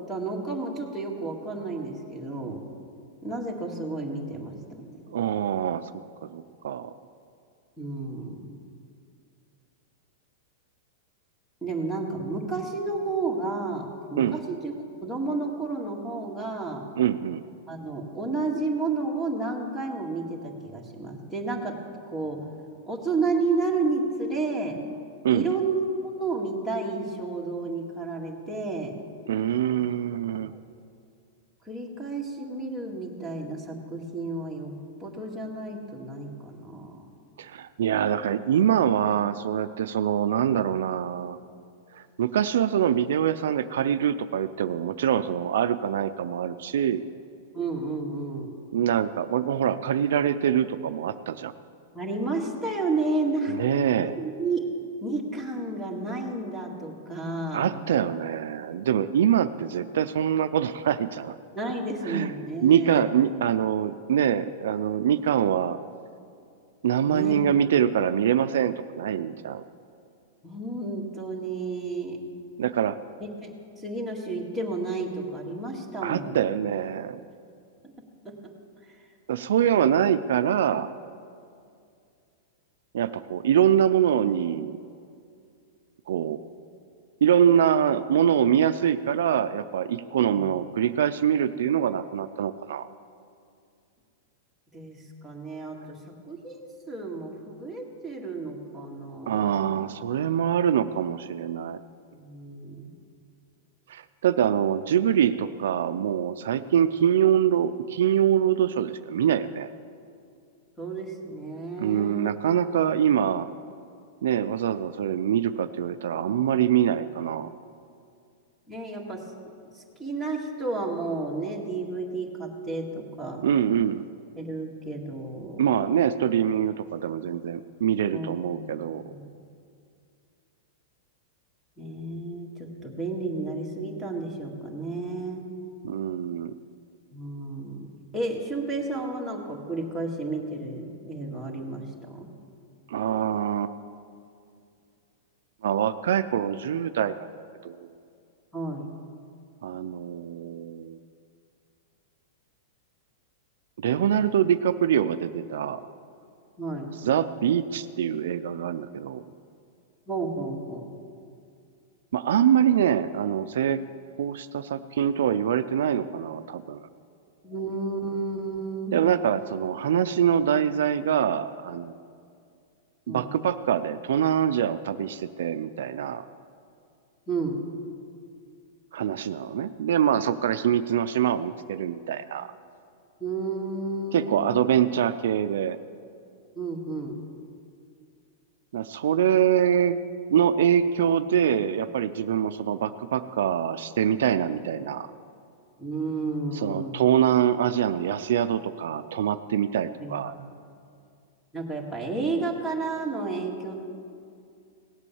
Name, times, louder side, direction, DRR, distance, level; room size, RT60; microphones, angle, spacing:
voice 1, 0.1-2.6 3.2-4.6 7.8-8.5 11.6-14.7 15.0-16.8 17.7-21.8 22.1-22.4 22.9-24.8 25.3-28.9 30.3-30.6 31.7-34.7 35.0-37.0 47.5-48.5 51.9-53.8 54.0-54.6 55.0-57.7 61.5-63.1 67.1-67.3 70.4-72.2 73.4-73.5 73.8-76.5 78.2-78.4 94.7-95.0 95.2-96.0 96.2-99.8 102.1-102.9 110.8-112.3 118.7-119.2 119.7-123.4 124.4-125.7 128.1-128.4 128.6-128.8 129.1-129.3 131.8-135.4 137.1-137.9 138.1-142.3 148.5-148.9 156.6-156.9 160.1-160.8 167.4-169.0 173.1-173.3 177.3-177.6 183.2-184.6 186.6-187.2 195.8-197.1 200.0-200.5 201.5-203.8, right 3 dB, ahead, 0 dB, 2.0 m, -31 dB
voice 2, 5.1-5.9 6.2-6.9 14.2-14.4 17.0-17.4 25.2-25.5 29.3-30.5 37.4-41.4 42.2-47.1 48.7-51.5 53.5-54.1 57.5-61.3 62.1-62.3 62.6-65.8 66.8-69.6 72.6-73.0 76.0-77.2 79.3-80.9 82.9-84.8 86.1-86.4 87.2-92.9 99.3-101.8 103.9-109.7 111.8-113.5 114.2-117.5 123.4-124.0 125.6-129.0 135.8-136.5 142.9-143.7 145.6-147.3 147.6-147.9 149.6-151.0 153.8-155.8 157.0-159.2 162.1-163.8 164.2-166.8 168.9-171.9 173.1-176.2 178.9-182.5 184.1-185.8 188.7-190.0 190.3-195.1 196.5-200.3, right 9 dB, 80° right, 11 dB, 0.5 m, -24 dB
17.5 x 8.2 x 7.1 m, 2.4 s
supercardioid pair, 145°, 0 cm